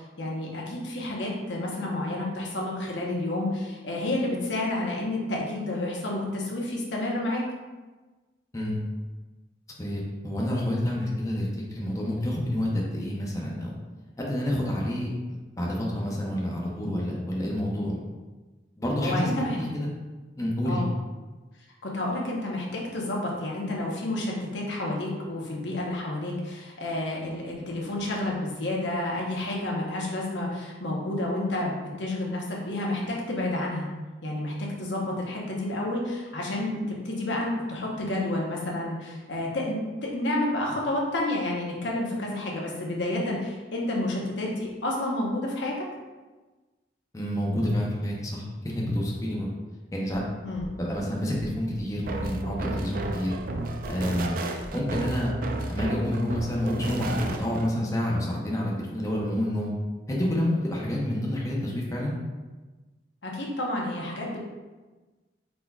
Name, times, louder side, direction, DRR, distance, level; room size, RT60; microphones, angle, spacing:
voice 1, 0.0-7.4 19.0-19.6 20.6-20.9 21.8-33.9 34.2-45.9 50.4-50.7 63.2-64.4, left 1 dB, 90° left, -2 dB, 0.9 m, -30 dB
voice 2, 9.8-13.7 14.2-17.9 18.8-19.3 19.6-19.9 20.4-20.8 47.1-49.5 49.9-50.3 50.8-53.4 53.9-54.4 54.7-55.3 55.7-59.7 60.1-62.2, left 1 dB, 20° left, -3 dB, 0.7 m, -28 dB
sound 1, 50.5-51.0 51.4-51.8 52.2-52.6 53.0-53.4 53.8-54.2 54.6-55.0, right 1 dB, 85° right, 0.8 m, -45 dB
sound 2, 52.0-57.7, right 2 dB, 50° right, 0.4 m, -33 dB
4.5 x 4.1 x 2.3 m, 1.2 s
head